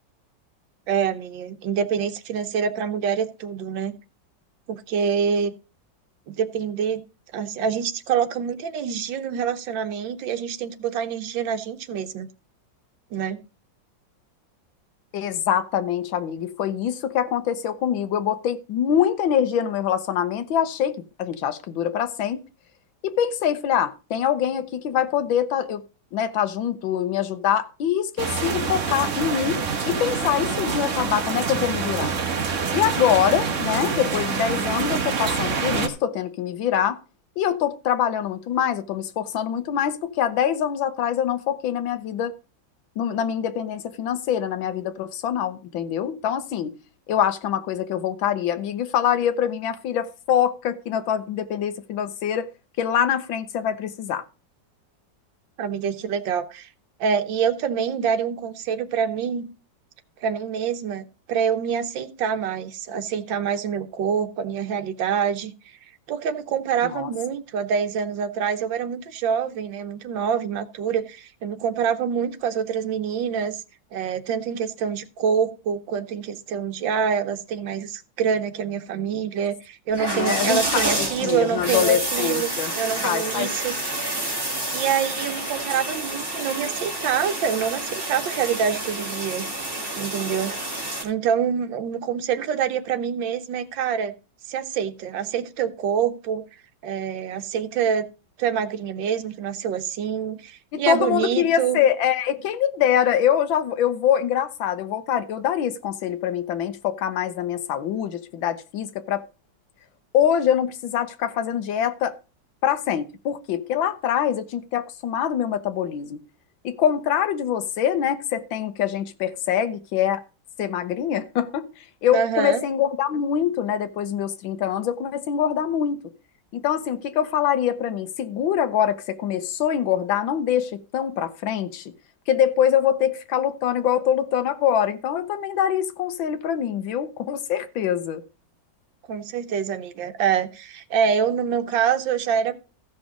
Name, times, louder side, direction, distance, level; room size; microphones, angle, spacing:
voice 1, 0.9-3.9 4.7-5.5 6.3-7.0 7.3-12.3 13.1-13.4 55.6-56.7 57.0-59.5 60.2-65.5 66.1-73.6 73.9-83.8 84.7-90.5 91.0-94.1 94.5-96.4 96.8-98.1 98.4-101.8 122.1-122.6 139.1-142.5, right 7 dB, 75° right, 1.7 m, -26 dB
voice 2, 15.1-22.4 23.0-25.8 26.1-32.1 32.7-37.0 37.4-42.3 43.0-46.7 47.1-52.5 52.8-54.2 66.8-67.1 80.1-82.7 83.0-83.5 100.7-109.2 110.1-112.1 112.6-116.2 116.6-120.2 120.6-121.7 122.0-126.0 126.5-131.9 132.3-138.2, left 9 dB, 85° left, 1.7 m, -24 dB
sound 1, 28.2-35.9, right 5 dB, 45° right, 1.5 m, -26 dB
sound 2, 79.9-91.0, right 1 dB, 10° right, 2.9 m, -29 dB
14.5 x 5.4 x 5.0 m
omnidirectional pair, 2.1 m